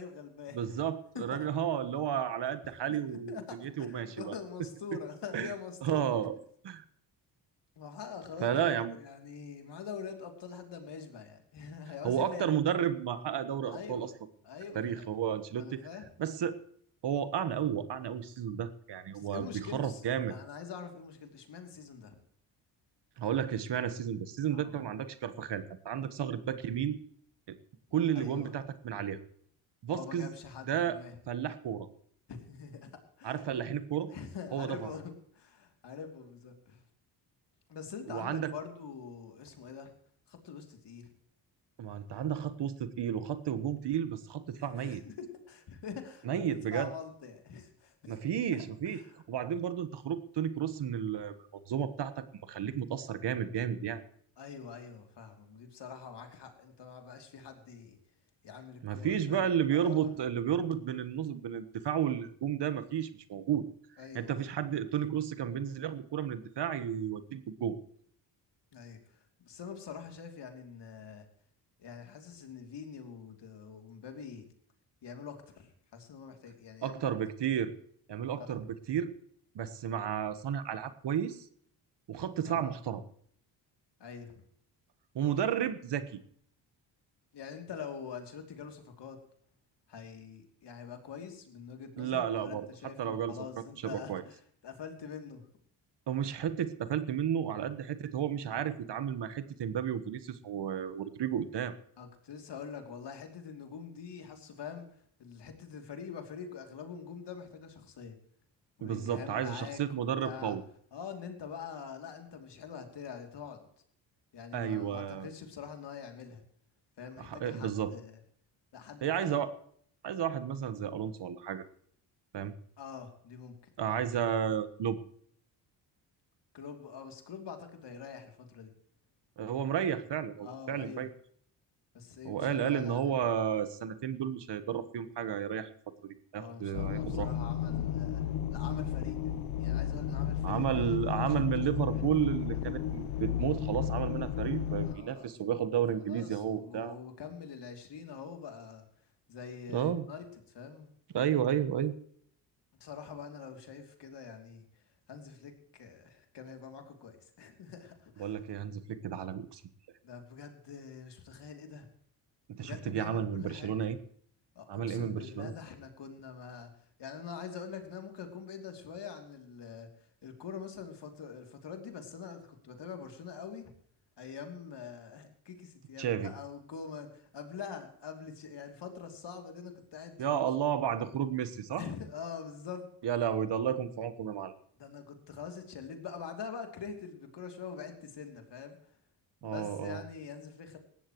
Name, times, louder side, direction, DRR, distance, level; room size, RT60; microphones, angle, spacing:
voice 1, 0.0-0.6 1.1-1.5 2.9-6.3 7.8-12.5 13.7-14.1 14.4-15.1 15.5-16.1 19.1-22.2 24.5-24.8 28.1-28.5 29.9-31.2 32.3-32.9 33.2-33.4 34.1-36.8 37.7-39.9 40.3-41.1 44.6-48.2 48.4-48.7 48.9-49.1 54.4-58.0 58.4-60.1 64.0-64.3 68.7-71.2 71.8-74.5 75.0-77.1 78.4-78.6 82.4-82.7 84.0-84.4 87.3-89.2 89.9-95.4 102.0-104.9 105.2-108.2 108.8-110.6 110.9-113.6 114.3-116.4 117.0-118.2 118.7-119.4 122.8-123.6 126.5-128.7 130.4-131.1 131.9-133.0 136.4-140.9 144.8-145.3 146.0-148.9 149.3-150.9 152.8-154.8 155.1-158.4 160.0-161.9 162.6-163.9 164.5-166.7 167.0-169.9 170.2-173.7 174.2-180.7 181.8-182.8 184.8-188.8 189.4-190.8, left 6 dB, 60° left, 5 dB, 3.0 m, -45 dB
voice 2, 0.5-4.3 4.9-5.0 5.3-5.5 5.8-6.4 6.6-6.8 8.4-9.0 12.0-14.1 14.7-15.8 16.2-16.6 17.0-20.3 23.2-27.0 27.5-27.6 27.9-29.2 29.8-30.3 30.7-31.0 31.3-31.9 33.2-34.1 34.5-34.9 38.1-38.5 41.8-45.0 46.2-46.9 48.1-49.0 49.3-54.0 58.8-63.6 64.1-67.8 76.8-77.7 78.1-79.1 79.5-81.4 82.1-83.0 85.1-86.2 92.0-92.7 93.0-93.3 93.8-94.2 96.1-101.7 108.8-110.6 114.5-115.3 117.2-117.9 119.0-119.5 120.0-121.6 122.3-122.5 123.8-125.0 129.4-131.1 132.2-135.7 136.0-137.3 140.4-146.9 149.7-150.1 151.1-151.9 158.2-159.6 162.5-164.0 164.7-165.5 176.0-176.3 180.2-181.8 183.0-184.5 189.4-190.0, right 9 dB, 60° right, 12 dB, 1.4 m, -32 dB
sound 1, 136.8-145.0, left 10 dB, 85° left, 0.9 m, -33 dB
18.5 x 14.5 x 3.1 m, 0.63 s
supercardioid pair, 60°, 47 cm